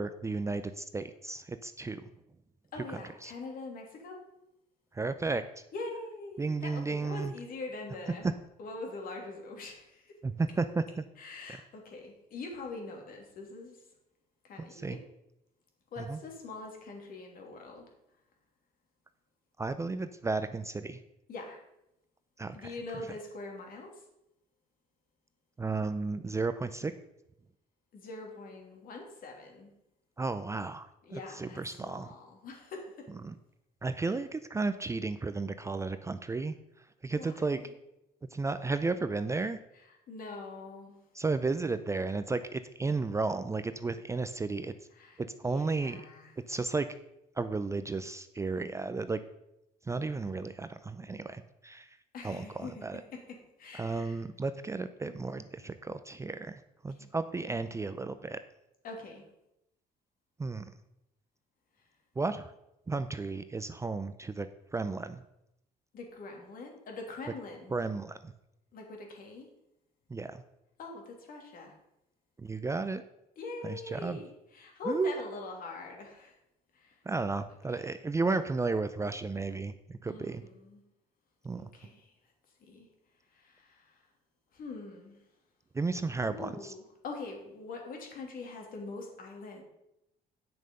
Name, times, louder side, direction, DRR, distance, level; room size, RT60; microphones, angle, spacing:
voice 1, 0.0-2.0 2.9-3.3 4.9-5.4 6.4-7.3 10.2-11.0 11.5-11.6 14.6-15.0 16.1-16.2 19.6-21.0 22.4-22.7 25.6-26.9 30.2-32.1 33.2-33.3 33.8-36.5 37.0-37.6 38.3-39.6 41.1-44.7 45.2-46.0 46.5-46.9 47.4-49.2 49.9-52.0 52.2-53.0 53.7-58.4 60.4-60.7 62.2-62.5 62.9-64.5 64.7-65.2 67.7-68.3 70.1-70.4 72.4-73.0 73.6-74.2 74.9-75.1 77.1-80.4 81.4-81.7 85.7-86.7, right 3 dB, 15° right, 11 dB, 0.5 m, -33 dB
voice 2, 2.7-4.2 5.7-8.3 8.6-10.1 11.2-13.8 14.4-15.0 15.9-17.8 21.3-21.6 22.5-24.0 27.9-29.7 31.1-33.1 34.1-34.2 37.2-37.7 40.1-41.0 45.0-46.3 52.1-52.8 53.1-54.2 56.9-57.1 58.8-59.2 65.9-67.7 68.7-69.5 70.8-71.7 73.4-76.3 76.7-77.0 77.7-77.9 80.0-80.8 81.7-82.1 82.7-82.9 83.3-84.0 84.5-85.2 86.2-89.6, left 3 dB, 55° left, 2 dB, 2.7 m, -43 dB
8.9 x 6.5 x 5.2 m, 0.86 s
cardioid pair, 110°, 17 cm